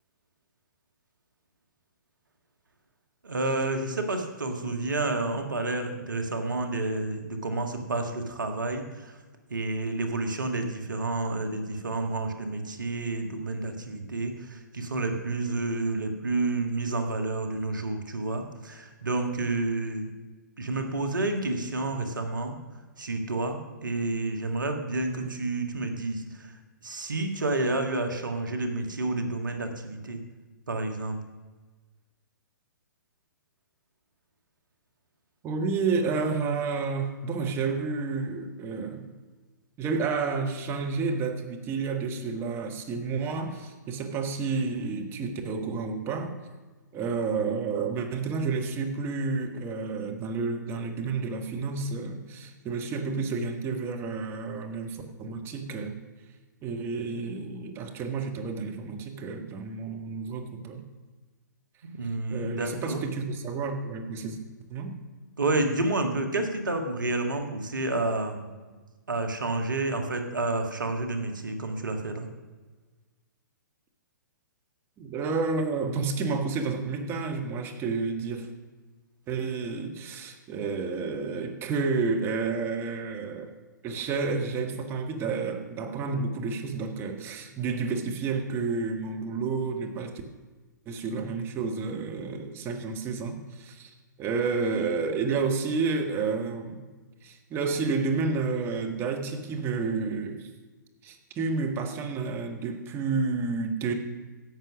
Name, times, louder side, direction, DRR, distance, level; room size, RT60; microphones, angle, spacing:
voice 1, 3.2-9.2 9.5-20.1 20.6-22.6 23.0-30.2 30.7-31.2 61.8-63.0 65.4-68.5 69.1-72.3, right 2 dB, 80° right, 5 dB, 1.8 m, -30 dB
voice 2, 35.4-39.1 39.8-46.3 46.9-56.0 56.6-60.8 62.0-64.4 64.7-64.9 75.0-78.5 79.3-83.5 83.8-90.1 90.8-96.8 97.2-100.5 101.0-103.9, right 4 dB, 25° right, 3 dB, 1.5 m, -30 dB
11.5 x 7.7 x 6.2 m, 1.3 s
figure-of-eight pair, 120°, 10 cm